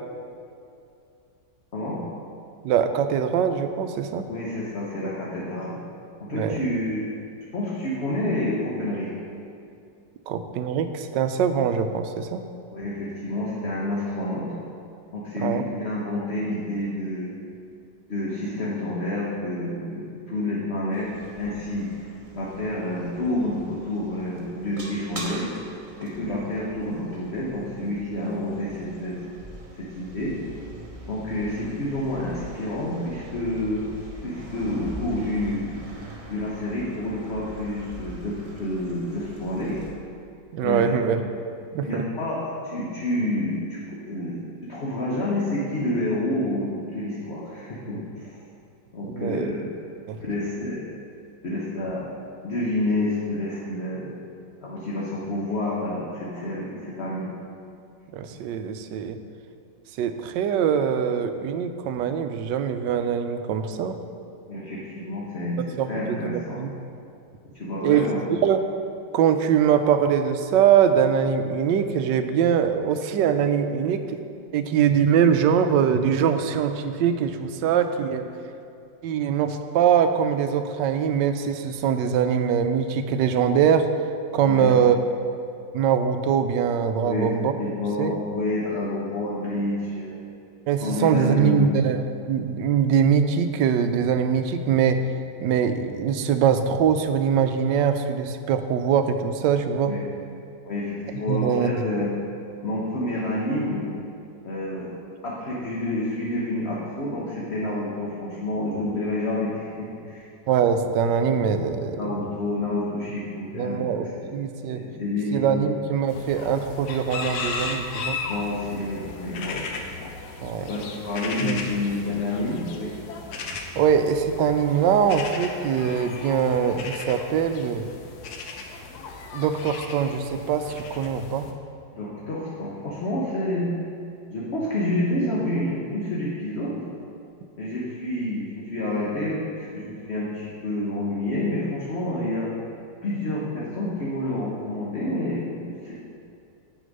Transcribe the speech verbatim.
Comment? La cathédrale, je pense, c'est ça? Oui, c'est ça, c'est la cathédrale. En fait, Ouais. tu, je pense que tu connais Copenhague. Copernic, c'est un savant, je pense, c'est ça? Oui, effectivement, c'était un astronaute. Donc, c'est lui Ouais. qui a inventé l'idée de, de système solaire, que toutes les planètes, ainsi la Terre, euh, tourne autour euh, de ce qu'il fallait et que la Terre tourne autour d'elle. Donc, c'est lui qui a inventé cette, euh, cette idée. Donc, euh, c'est plus ou moins inspirant puisque, puisque au cours du, de la série, pour ne pas plus euh, te, te, te spoiler, il n'y a, Ouais, il y a mais- pas, tu, tu, tu, euh, tu trouveras jamais c'est qui le héros de l'histoire. Donc, euh, mais- je te laisse, euh, je te laisse la deviner, je te laisse le- la motivation pour voir euh, cette série, cet anime. c'est, c'est, c'est très euh, unique comme anime. J'ai jamais vu un anime comme ça. Effectivement, c'est Ça c'est très sort de intéressant. l'ordinaire. Tu vas Et vraiment tu aimer. vois, quand tu m'as parlé de ça, d'un anime unique, j'ai bien aussi un anime unique et qui est du même genre, euh, du genre scientifique et tout ça, qui, qui n'offre pas comme les autres animes, même si ce sont des animes euh, mythiques et légendaires, comme Oui, euh, Naruto ou bien oui, Dragon Ball, tu sais. effectivement. Oui, Dragon Ball, Bleach, euh, Et ce j'en ai sont des un. animes, euh, des mythiques, euh, des animes mythiques, mais, mais ils se basent trop sur l'imaginaire, sur les super pouvoirs et tout ça, tu vois. Oui, oui, effectivement. En fait, Euh, euh, mon premier anime, euh, après que je de- suis devenu accro, donc c'était Naruto. Franchement, je l'oublierai jamais. ouais, c'est un anime, euh, Naruto, Naruto et Shippuden. moi Donc, c'est aussi, c'est c'est- c'est c'est l'univers. l'anime qui m'a fait introduire au monde des animes, tu vois. Moi aussi, oui, oui, moi aussi. Ouais. Là, tu parlais de- du- d'un anime, oui. Ouais, et cet anime-là, en fait, euh, bien, il s'appelle euh, docteur Stone, je sais pas si tu connais ou pas. Doctor Stone. Franchement, c'est, je pense que j'ai déjà vu une, une seule épisode. Et je me suis, je me suis arrêté puisque je me suis un petit peu ennuyé. Mais franchement, il y a plusieurs personnes qui me l'ont recommandé, mais je sais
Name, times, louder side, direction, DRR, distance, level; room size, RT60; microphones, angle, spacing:
voice 1, 2.6-4.3 6.3-6.6 10.3-12.5 15.4-15.6 40.5-41.2 41.7-42.0 49.0-49.5 50.1-50.2 58.1-59.2 60.0-64.0 65.8-66.7 67.8-68.6 69.1-74.2 74.5-78.3 79.0-83.9 84.3-85.0 85.7-87.5 88.0-88.1 90.7-92.0 92.3-95.0 95.4-100.0 101.3-102.1 110.5-112.3 113.6-114.1 114.3-114.8 115.3-118.2 120.4-120.7 121.4-121.7 123.7-127.9 129.3-131.5, right 7 dB, 80° right, 8 dB, 1.2 m, -22 dB
voice 2, 4.3-5.8 6.2-7.0 7.5-9.1 12.7-14.5 15.1-17.3 18.1-21.1 21.4-22.1 22.4-25.5 26.0-29.2 29.7-30.4 31.1-33.8 34.2-35.7 36.3-39.8 40.6-41.0 41.8-48.4 48.9-49.6 50.2-50.8 51.4-52.0 52.4-54.1 54.6-57.3 64.5-66.6 67.5-68.4 84.4-84.7 87.0-87.3 87.6-90.2 90.8-91.7 99.8-100.0 100.6-102.1 102.6-103.9 104.4-104.9 105.2-110.3 112.0-113.9 114.2-114.3 114.7-115.7 118.3-119.7 120.7-123.0 131.9-133.7 134.3-136.9 137.6-142.5 143.0-145.9, left 1 dB, 40° left, -5 dB, 1.2 m, -28 dB
sound 1, 20.9-39.9, right 2 dB, 25° right, 0.8 m, -42 dB
sound 2, 116.1-131.5, left 4 dB, 65° left, 1.2 m, -36 dB
7.9 x 6.4 x 5.3 m, 2.6 s
omnidirectional pair, 1.9 m